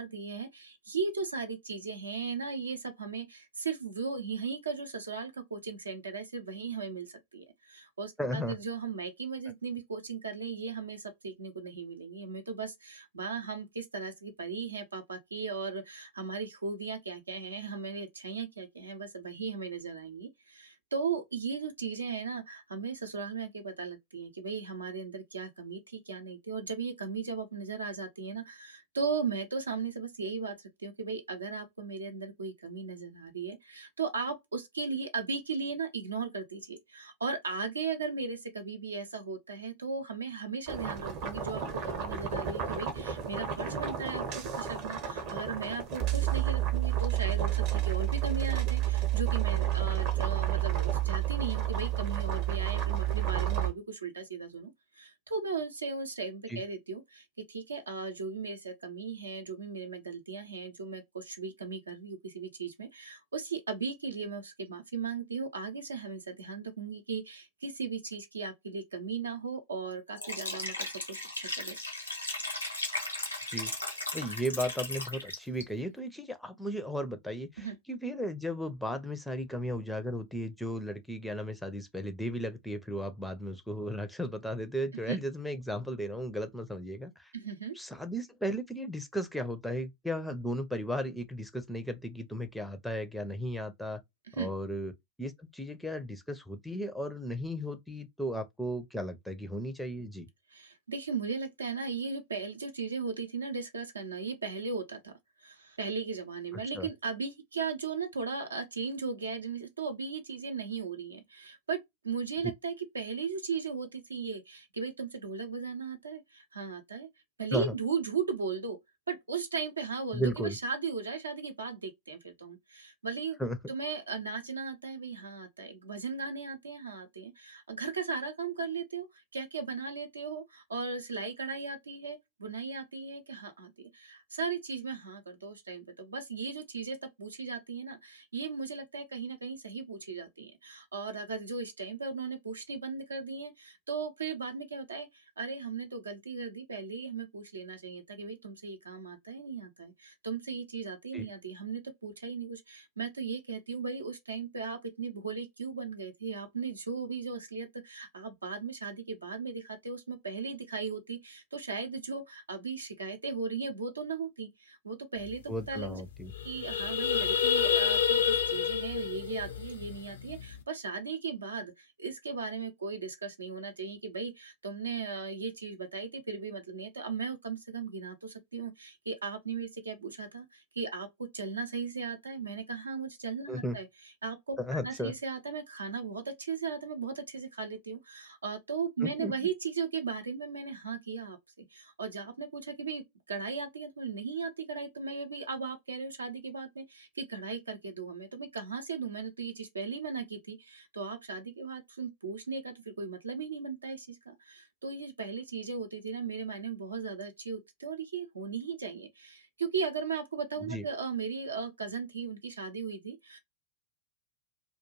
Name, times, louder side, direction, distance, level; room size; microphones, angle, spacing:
voice 1, 0.0-54.7 55.0-71.8 77.6-77.8 84.9-85.2 87.3-87.8 94.3-94.5 100.5-105.1 105.4-117.1 117.4-118.8 119.1-123.4 123.7-166.0 166.4-183.9 184.2-213.4, right 5 dB, 75° right, 0.6 m, -37 dB
voice 2, 8.2-8.6 56.5-56.6 73.5-87.3 87.7-94.0 94.4-94.9 95.2-100.3 106.7-106.9 117.5-117.7 120.1-120.6 123.4-123.6 151.1-151.3 165.5-166.3 183.5-183.8 184.6-185.1 189.0-189.3 210.7-210.8, equal, 5° left, 0.5 m, -35 dB
sound 1, 40.7-53.7, right 12 dB, 45° right, 0.8 m, -30 dB
Liquid, 70.1-75.6, left 2 dB, 90° left, 0.9 m, -36 dB
sound 2, 165.3-165.4 165.6-165.9 166.2-170.5, left 8 dB, 70° left, 0.5 m, -29 dB
2.3 x 2.2 x 3.0 m
figure-of-eight pair, 90°, 0 cm